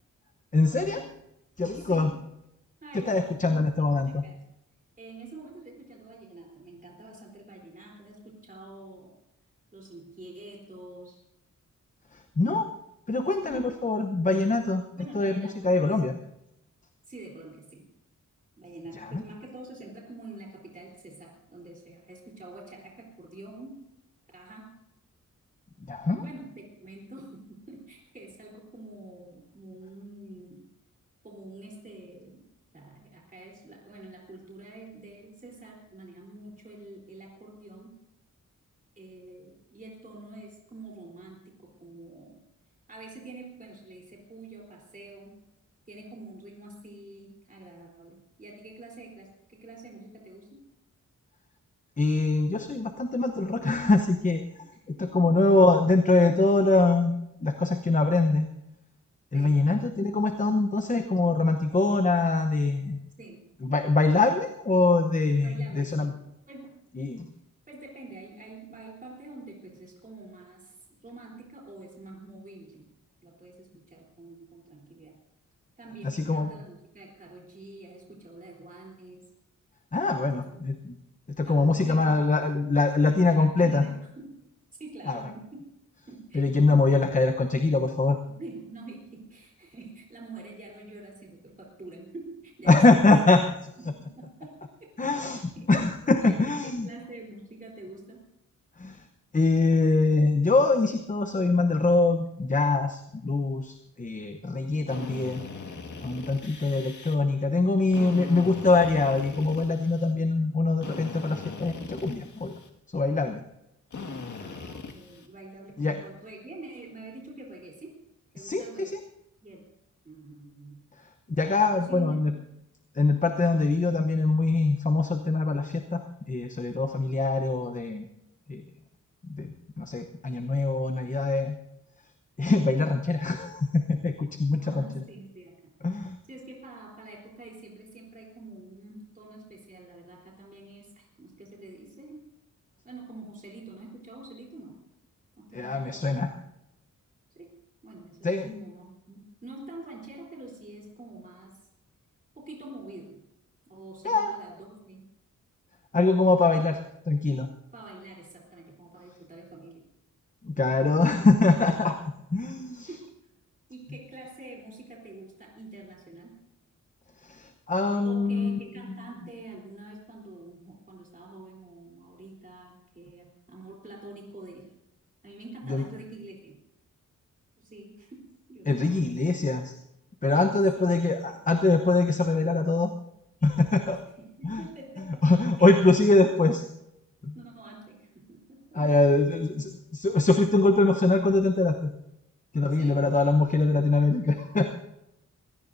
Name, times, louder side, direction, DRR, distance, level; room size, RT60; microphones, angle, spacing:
voice 1, 0.5-1.0 1.6-2.1 2.9-4.2 12.4-12.7 13.1-14.8 15.1-16.1 19.0-19.2 25.9-26.2 52.0-54.4 54.9-57.1 57.4-58.5 59.3-63.0 63.6-66.1 67.0-67.3 76.0-76.5 79.9-80.9 81.4-83.8 85.1-85.2 86.3-88.2 92.7-93.4 95.0-96.9 98.8-99.0 99.3-105.5 106.0-112.5 112.9-113.4 114.3-114.6 115.8-116.0 118.4-118.9 121.4-122.3 122.9-128.1 128.5-128.6 129.3-131.6 132.4-134.8 135.8-136.2 145.5-146.3 148.2-148.5 154.0-154.3 155.9-156.8 157.1-157.5 160.4-162.9 167.2-168.6 175.7-175.8 178.7-179.7 180.2-182.9 183.4-184.0 184.4-184.6 185.2-186.6 187.2-187.3 188.7-191.9 192.5-194.7, left 3 dB, 25° left, 6 dB, 0.9 m, -23 dB
voice 2, 1.6-2.2 2.8-4.4 5.0-9.1 9.7-11.2 13.4-13.7 15.0-16.0 17.1-17.9 18.6-23.8 24.3-24.7 26.2-30.7 31.2-32.4 32.7-37.9 39.0-42.4 42.9-45.4 45.9-50.7 55.0-55.4 59.3-59.6 63.2-63.5 65.4-66.2 66.5-66.8 67.7-72.9 73.2-75.2 75.8-79.2 80.2-80.4 81.4-82.2 83.1-84.4 84.8-85.7 86.1-87.0 88.4-93.3 93.8-95.7 96.2-98.2 114.4-118.0 118.3-119.0 119.4-119.7 120.0-120.8 121.7-122.3 134.6-135.7 136.3-142.2 142.8-144.8 145.4-146.4 147.4-147.6 147.8-151.6 152.4-153.2 153.7-155.0 157.7-159.8 161.1-161.2 162.6-163.1 163.7-166.3 168.0-174.7 175.2-176.6 177.6-179.3 180.3-181.4 184.2-186.2 187.3-189.6 192.7-193.1, right 2 dB, 25° right, -2 dB, 3.7 m, -46 dB
Drill, 104.9-107.1 107.9-110.1 110.8-112.7 113.9-115.3, left 4 dB, 70° left, 2.0 m, -40 dB
24.0 x 17.5 x 2.7 m, 0.83 s
wide cardioid pair, 170°, 31 cm